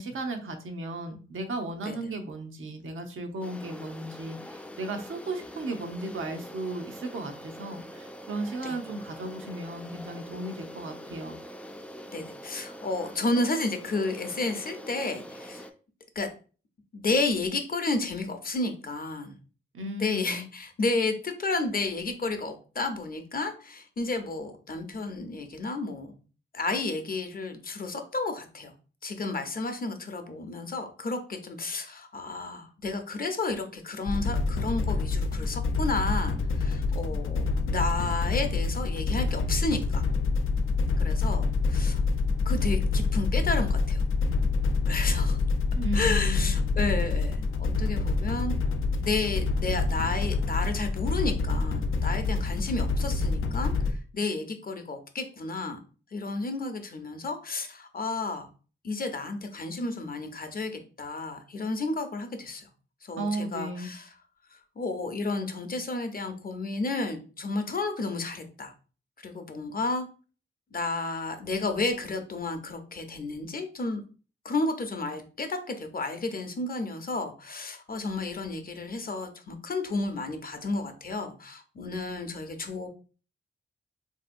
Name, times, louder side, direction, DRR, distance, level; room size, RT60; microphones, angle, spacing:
voice 1, 0.0-11.4 19.7-20.5 45.7-46.6 63.2-63.9, right 2 dB, 85° right, 5 dB, 0.6 m, -35 dB
Quiet Kitchen Ambience (Surround), 3.4-15.7, equal, 5° left, 0.3 m, -44 dB
voice 2, 12.1-15.7 16.2-16.3 16.9-19.4 20.0-26.2 26.5-28.7 29.0-40.1 41.0-42.0 42.4-44.0 44.9-45.4 45.9-48.5 49.0-55.8 56.1-58.5 58.8-62.7 63.0-64.1 64.5-68.7 69.2-70.1 70.7-74.0 74.4-82.9, left 3 dB, 45° left, 6 dB, 0.6 m, -32 dB
Mutant Chase (Alex Chaves), 34.1-53.9, left 3 dB, 85° left, 0.4 m, -27 dB
3.4 x 2.7 x 2.5 m, 0.37 s
cardioid pair, 70°, 20 cm